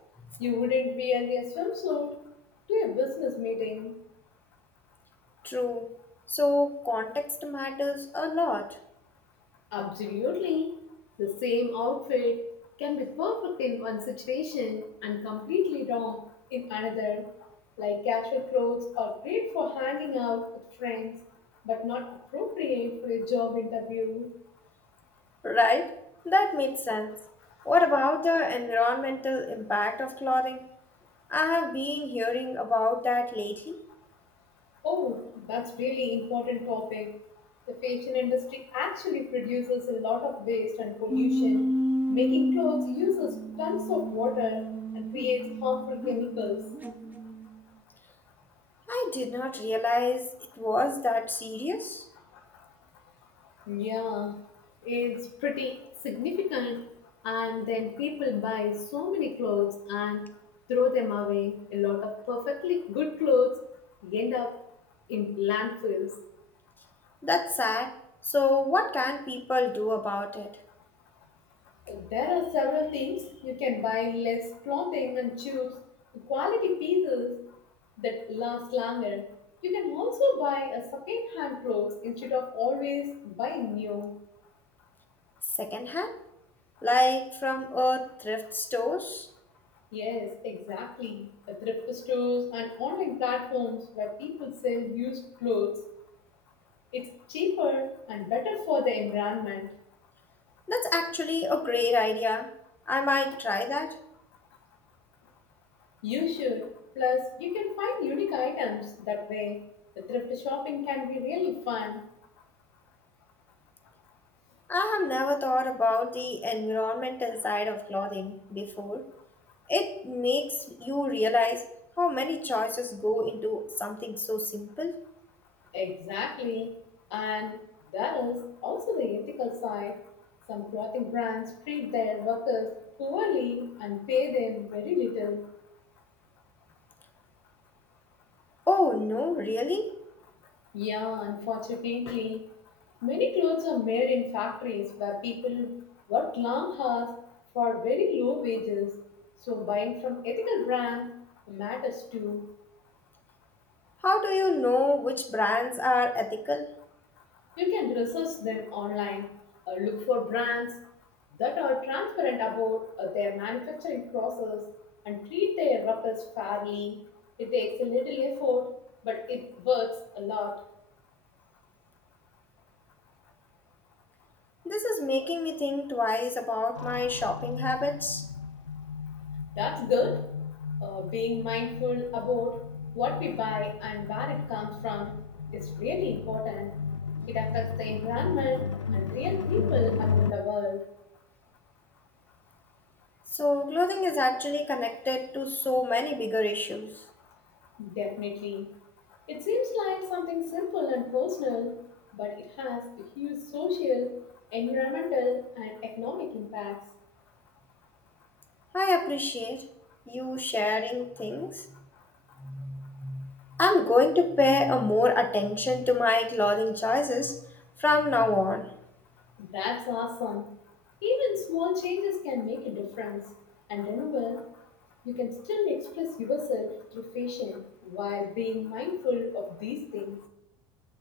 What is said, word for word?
You wouldn't wear a swimsuit to a business meeting. True. So context matters a lot. Absolutely. The same outfit can be perfect in one situation and completely wrong in another. Like casual clothes are great for hanging out with friends, but not appropriate for a job interview. Right? That makes sense. What about the environmental impact of clothing? I have been hearing about that lately. Oh, that's really important topic. The fashion industry actually produces a lot of waste and pollution. Making clothes uses tons of water and creates harmful chemicals. I did not realize it was that serious. Yeah, it's pretty significant. And then people buy so many clothes and throw them away. A lot of perfectly good clothes end up in landfills. That's sad. So, what can people do about it? There are several things. You can buy less clothing and choose quality pieces that last longer. You can also buy a second-hand clothes instead of always buying new. Secondhand? Like from a thrift stores? Yes, exactly. The thrift stores and online platforms where people sell used clothes. It's cheaper and better for the environment. That's actually a great idea. I might try that. You should. Plus, you can find unique items that way. The thrift shopping can be really fun. I have never thought about the environmental side of clothing before. It makes you realize how many choices go into something so simple. Exactly. And there is also the ethical side. Some clothing brands treat their workers poorly and pay them very little. Oh no, really? Yeah, unfortunately, many clothes are made in factories where people work long hours for very low wages. So buying from ethical brands matters too. How do you know which brands are ethical? You can research them online or look for brands that are transparent about uh, their manufacturing process and treat their workers fairly. It takes a little effort, but it works a lot. This is making me think twice about my shopping habits. That's good. Uh, being mindful about what we buy and where it comes from is really important. It affects the environment and real people around the world. So, clothing is actually connected to so many bigger issues. Definitely. It seems like something simple and personal, but it has a huge social, environmental, and economic impacts. I appreciate you sharing things. I'm going to pay a more attention to my clothing choices from now on. That's awesome. Even small changes can make a difference. And remember, you can still express yourself through fashion while being mindful of these things.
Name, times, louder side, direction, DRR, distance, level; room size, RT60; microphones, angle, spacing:
voice 1, 0.4-2.2 2.7-4.0 9.7-10.7 11.2-12.4 12.8-16.2 16.5-17.3 17.8-20.5 20.8-21.2 21.6-24.3 34.8-37.1 37.7-41.6 42.1-44.6 44.9-46.6 53.7-54.4 54.8-55.8 56.0-56.9 57.2-60.3 60.7-63.6 64.0-64.5 65.1-66.1 71.9-75.8 76.1-77.4 78.0-79.2 79.6-84.2 89.9-95.7 96.9-99.7 106.0-106.7 107.0-109.6 110.0-112.0 125.7-126.7 127.1-127.6 127.9-130.0 130.5-132.7 133.0-135.5 140.7-142.4 143.0-145.7 146.1-147.1 147.5-148.9 149.5-151.1 151.5-152.5 157.6-159.3 159.7-160.7 161.4-164.6 165.0-167.0 167.4-168.7 169.0-170.6 179.6-180.2 180.8-182.6 182.9-185.1 185.5-186.7 187.3-188.6 188.9-190.8 197.8-198.7 199.3-201.8 202.1-204.2 204.5-206.8 219.4-220.5 221.0-223.2 223.7-224.4 225.0-230.2, left 6 dB, 65° left, 3 dB, 0.9 m, -30 dB
voice 2, 5.4-5.9 6.3-8.8 25.4-25.9 26.2-27.1 27.6-30.7 31.3-33.8 48.9-50.3 50.6-52.0 67.2-67.9 68.2-70.5 85.6-86.2 86.8-89.3 100.7-102.5 102.9-104.0 114.7-119.0 119.7-121.6 122.0-124.9 138.7-139.9 154.0-156.7 174.6-178.2 193.3-197.0 208.7-209.7 210.1-211.6 212.4-213.3 213.6-217.4 217.8-218.7, left 2 dB, 10° left, 6 dB, 1.3 m, -27 dB
sound 1, 41.1-47.8, equal, 10° right, 0.9 m, -30 dB
sound 2, 176.8-190.3, left 6 dB, 85° left, 0.4 m, -33 dB
9.2 x 6.4 x 4.8 m, 0.78 s
figure-of-eight pair, 70°, 15 cm